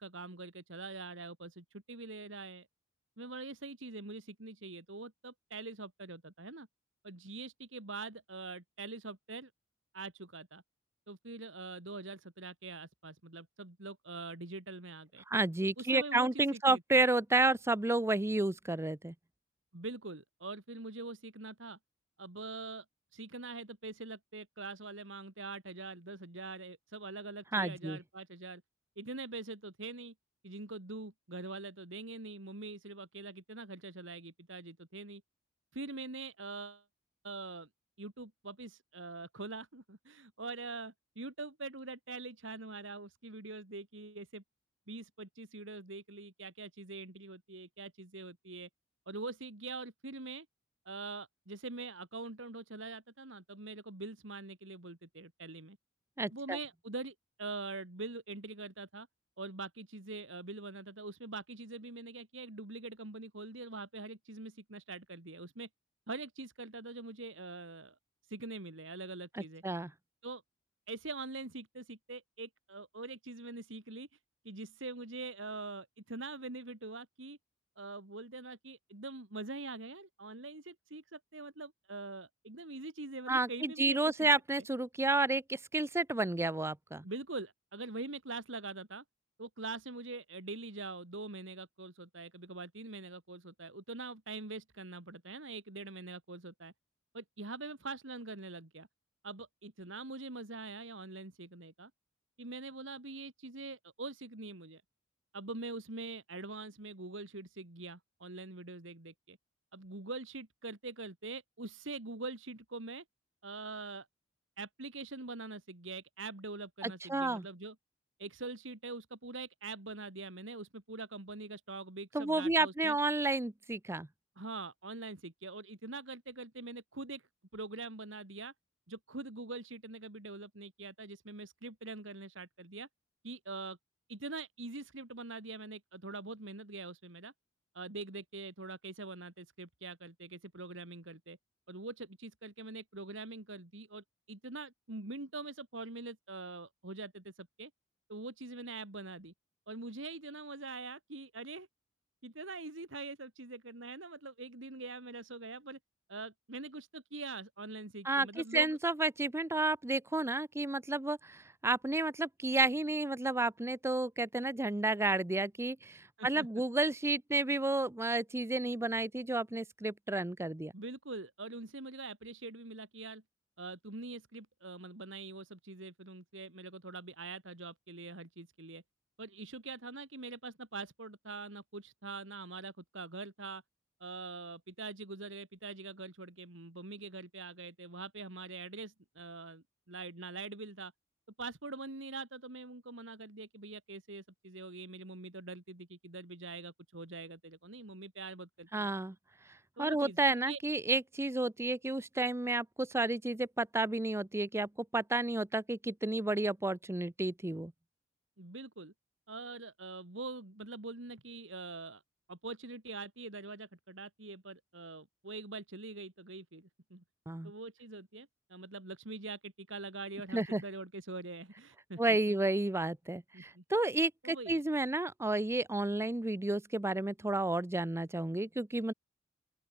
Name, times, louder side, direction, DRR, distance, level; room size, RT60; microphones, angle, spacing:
voice 1, 0.0-2.7 3.2-6.7 7.0-9.5 9.9-10.6 11.1-15.2 15.8-17.0 19.7-21.8 22.2-22.8 23.1-28.6 29.0-30.1 30.4-35.2 35.7-36.8 37.2-37.7 38.0-44.4 44.9-48.7 49.1-50.5 50.9-55.8 56.3-59.1 59.4-65.7 66.1-68.0 68.3-69.6 70.2-70.4 70.9-74.1 74.4-77.4 77.8-84.3 87.0-89.0 89.4-96.7 97.1-98.9 99.2-101.9 102.4-104.8 105.3-109.4 109.7-113.0 113.4-114.1 114.6-117.8 118.2-123.0 124.4-127.3 127.5-128.5 128.9-132.9 133.2-133.8 134.1-137.3 137.7-141.4 141.7-147.7 148.1-149.3 149.7-151.7 152.2-155.8 156.1-158.8 166.2-166.5 170.7-173.2 173.6-178.8 179.2-183.6 184.0-190.9 191.4-198.9 199.8-200.6 208.4-208.9 209.3-212.0 212.3-217.0 217.4-222.4 223.3-223.6 224.2-224.6, right 3 dB, 90° right, 2.4 m, -44 dB
voice 2, 15.3-19.1 27.5-28.0 56.2-56.6 69.6-69.9 83.3-87.0 116.8-117.4 122.1-124.1 158.1-170.7 198.7-199.1 199.8-207.7 217.3-217.5 220.3-220.6 222.0-228.9, right 2 dB, 15° right, 0.5 m, -31 dB
open air
head